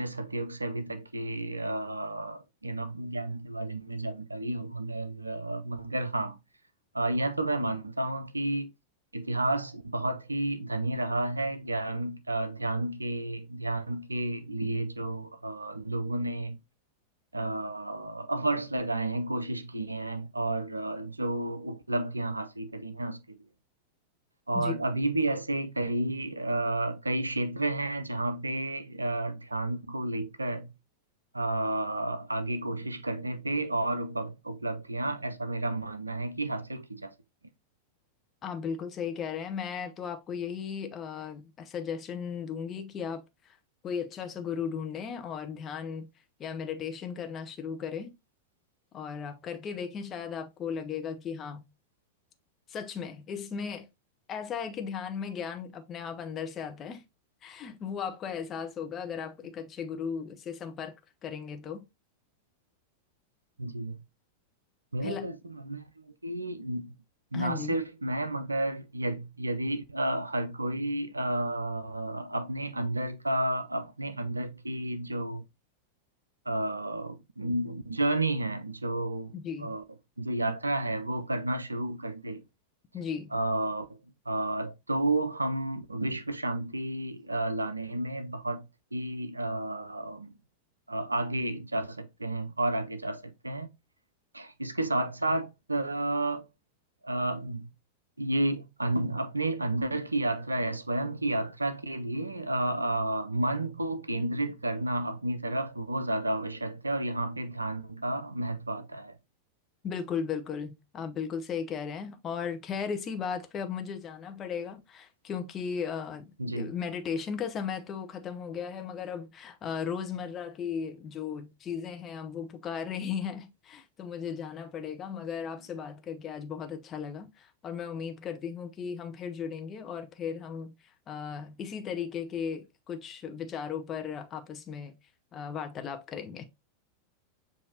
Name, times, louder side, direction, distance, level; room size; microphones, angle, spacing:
voice 1, 0.0-6.4 6.9-8.7 9.1-16.6 17.3-23.4 24.5-30.7 31.3-37.1 63.6-64.0 64.9-67.0 67.3-75.4 76.5-79.3 79.6-79.8 80.2-82.4 83.3-83.9 84.3-90.3 90.9-93.7 94.3-96.5 97.0-97.7 98.2-109.2 116.4-116.7, right 1 dB, 80° right, 0.4 m, -31 dB
voice 2, 38.4-43.5 43.8-46.1 46.4-48.1 48.9-51.7 52.7-53.9 54.3-57.0 57.4-61.0 61.2-61.8 65.0-65.3 67.3-67.8 79.3-79.7 82.9-83.4 109.8-130.7 131.1-134.9 135.3-136.4, left 7 dB, 25° left, 0.7 m, -36 dB
6.9 x 2.6 x 2.8 m
figure-of-eight pair, 90°, 0 cm